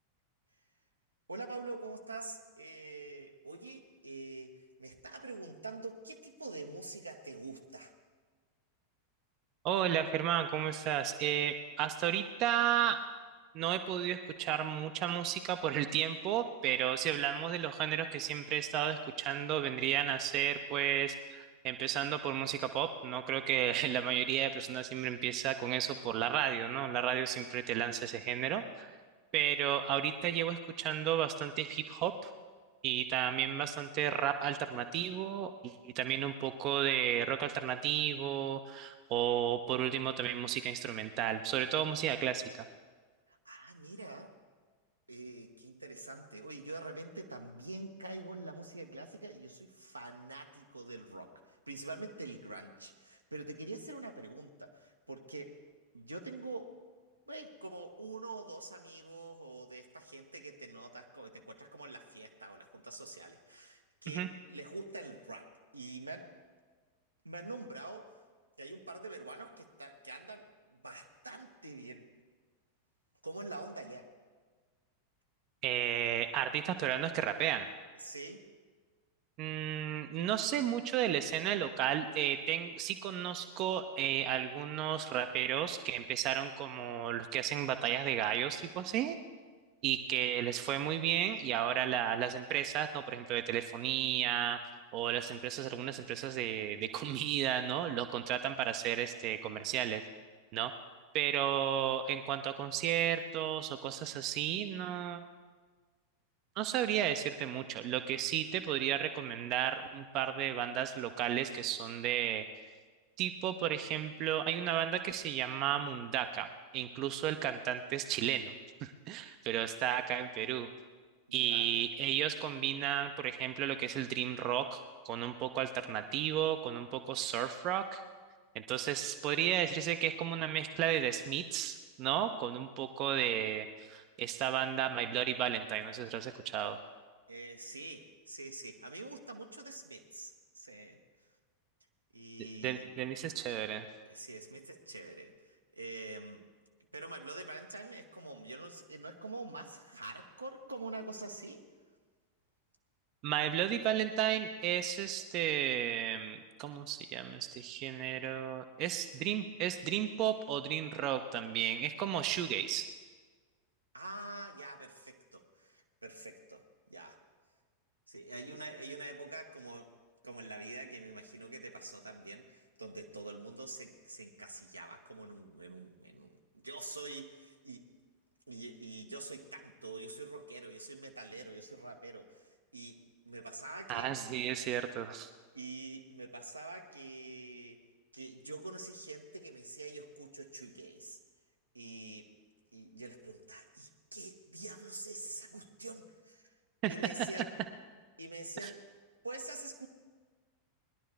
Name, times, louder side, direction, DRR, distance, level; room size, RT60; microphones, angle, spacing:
voice 1, 1.3-7.9 43.3-44.3 45.1-55.6 55.9-56.8 57.3-66.3 67.2-68.2 68.6-72.1 73.2-74.1 78.0-78.5 121.4-121.7 137.3-141.0 142.1-142.9 144.1-146.4 146.9-151.6 163.9-166.6 166.9-167.2 168.1-169.9 170.2-177.9 178.5-184.1 185.5-187.8 188.1-191.2 191.7-192.3 192.7-196.5 196.9-197.5 198.2-198.8 199.2-199.9, right 2 dB, 85° right, 4 dB, 1.1 m, -46 dB
voice 2, 9.6-13.0 13.5-28.9 29.3-32.3 32.8-42.4 64.1-64.3 75.6-77.7 79.4-89.2 89.8-94.6 94.9-100.0 100.5-100.7 101.1-105.2 106.6-112.4 113.2-116.5 116.7-118.5 118.8-120.7 121.3-128.0 128.5-136.8 142.6-143.9 153.2-162.9 183.9-185.3 196.8-196.9, right 11 dB, 40° right, 8 dB, 0.7 m, -33 dB
20.5 x 11.0 x 3.4 m, 1.5 s
figure-of-eight pair, 90°, 0 cm